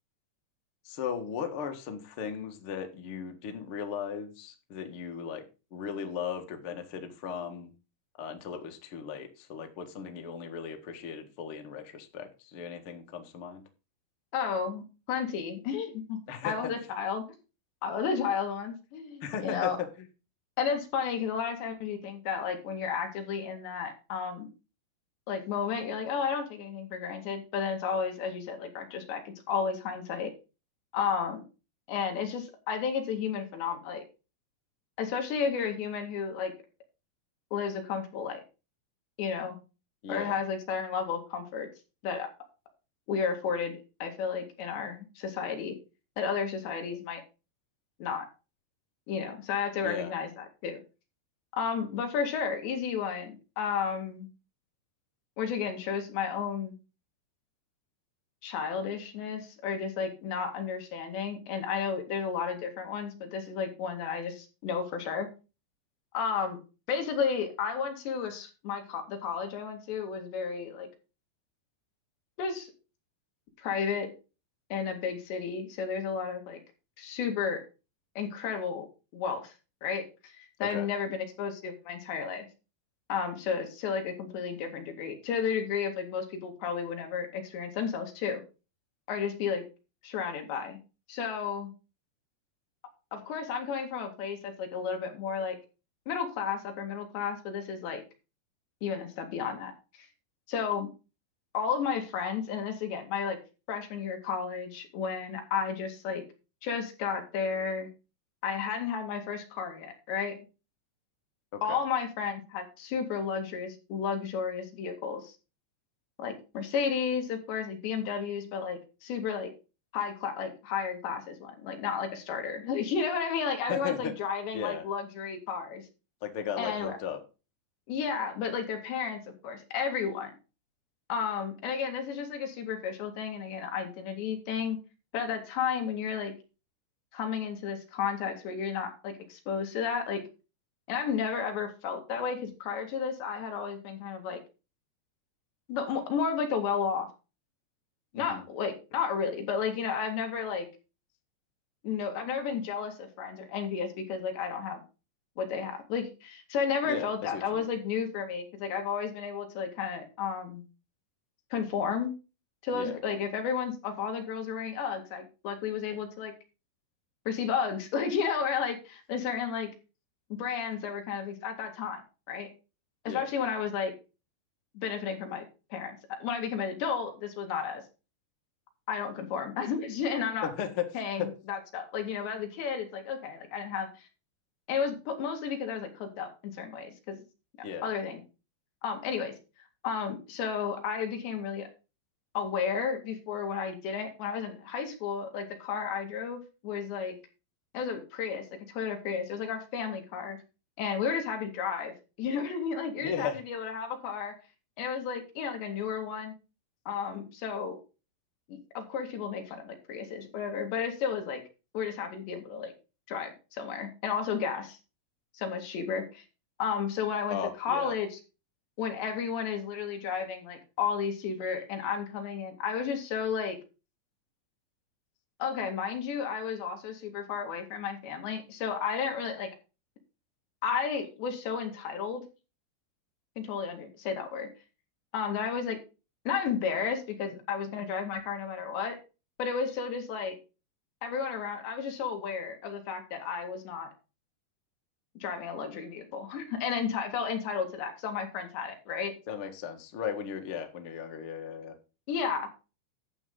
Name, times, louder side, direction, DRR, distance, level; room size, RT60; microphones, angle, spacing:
voice 1, 0.8-5.4 5.7-7.7 8.2-13.6 16.3-16.7 19.2-20.1 40.0-40.4 49.8-50.1 80.6-80.9 111.5-111.8 123.7-124.1 124.5-124.8 126.2-127.2 148.1-148.4 156.8-157.7 162.7-163.0 173.0-173.3 180.4-180.9 181.2-181.3 187.6-187.9 203.0-203.4 217.3-217.9 249.3-251.8, left 8 dB, 85° left, 5 dB, 1.2 m, -36 dB
voice 2, 14.3-16.2 16.4-17.2 17.8-19.8 20.6-24.5 25.3-30.3 30.9-31.4 31.9-34.0 35.0-36.5 37.5-38.4 39.2-39.6 40.1-41.7 42.0-42.3 43.1-45.8 46.2-47.2 48.0-48.3 49.1-50.8 51.6-54.3 55.4-56.7 58.4-65.3 66.1-66.6 66.9-70.9 72.4-72.7 73.6-74.1 74.7-76.6 77.0-77.6 78.2-78.9 79.1-79.5 79.8-82.5 83.1-88.4 89.1-89.6 90.0-90.8 91.1-91.7 93.1-95.6 96.1-98.0 98.8-100.1 100.5-100.9 101.5-103.4 103.7-106.2 106.6-107.9 108.4-110.4 111.6-115.3 116.2-119.5 119.9-125.9 126.6-127.0 127.9-130.3 131.1-134.8 135.1-136.3 137.1-140.2 140.9-144.4 145.7-147.1 148.2-150.7 151.8-154.8 155.4-160.6 161.5-162.1 162.6-166.3 167.3-169.7 170.3-172.0 172.3-172.5 173.1-173.9 174.8-175.5 175.7-177.8 178.9-180.5 181.0-184.1 184.7-187.2 187.8-188.2 188.8-189.3 189.8-191.7 192.3-197.2 197.7-200.4 200.8-204.3 204.8-206.3 206.9-207.8 208.5-211.4 211.7-212.7 213.1-214.8 215.3-216.3 216.6-218.2 218.8-223.6 225.4-229.5 230.6-232.2 233.4-234.5 235.1-235.8 236.3-239.0 239.4-240.4 241.0-243.9 245.2-249.1 252.1-252.5, left 6 dB, 70° left, 4 dB, 4.2 m, -32 dB
11.5 x 8.1 x 3.8 m, 0.30 s
omnidirectional pair, 5.4 m